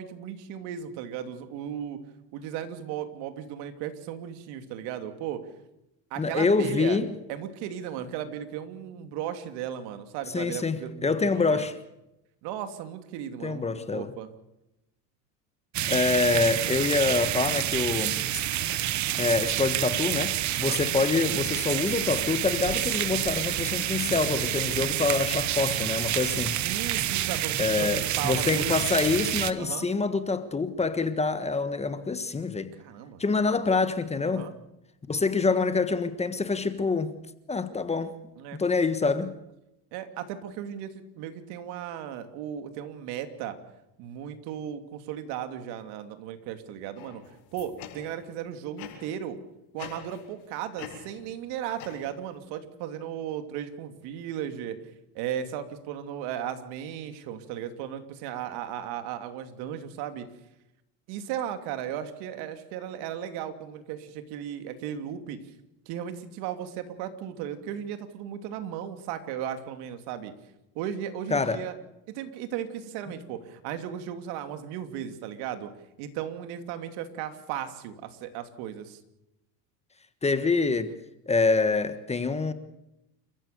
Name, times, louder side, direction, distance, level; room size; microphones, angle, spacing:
voice 1, 0.0-2.0 2.3-5.4 6.1-7.0 7.3-11.7 12.4-14.3 20.6-20.8 26.6-28.7 29.6-29.9 32.7-33.2 34.2-34.5 38.4-38.6 39.9-43.6 44.0-47.2 47.5-49.4 49.7-54.8 55.1-60.3 61.1-65.4 65.9-70.3 70.7-71.7 72.1-75.7 76.0-79.0, right 10 dB, 70° right, 2.9 m, -36 dB
voice 2, 6.2-7.1 10.3-11.8 13.4-14.1 15.9-18.4 19.2-26.6 27.6-32.7 33.2-34.5 35.1-37.1 37.5-38.2 38.5-39.4 71.3-71.6 80.2-80.9 81.3-82.5, left 4 dB, 15° left, 1.4 m, -26 dB
sound 1, 15.7-29.5, right 13 dB, 45° right, 1.2 m, -28 dB
sound 2, 47.0-48.3 48.8-49.2 49.8-50.4 50.8-52.4, left 9 dB, 80° left, 7.3 m, -45 dB
30.0 x 15.0 x 6.9 m
supercardioid pair, 125°, 41 cm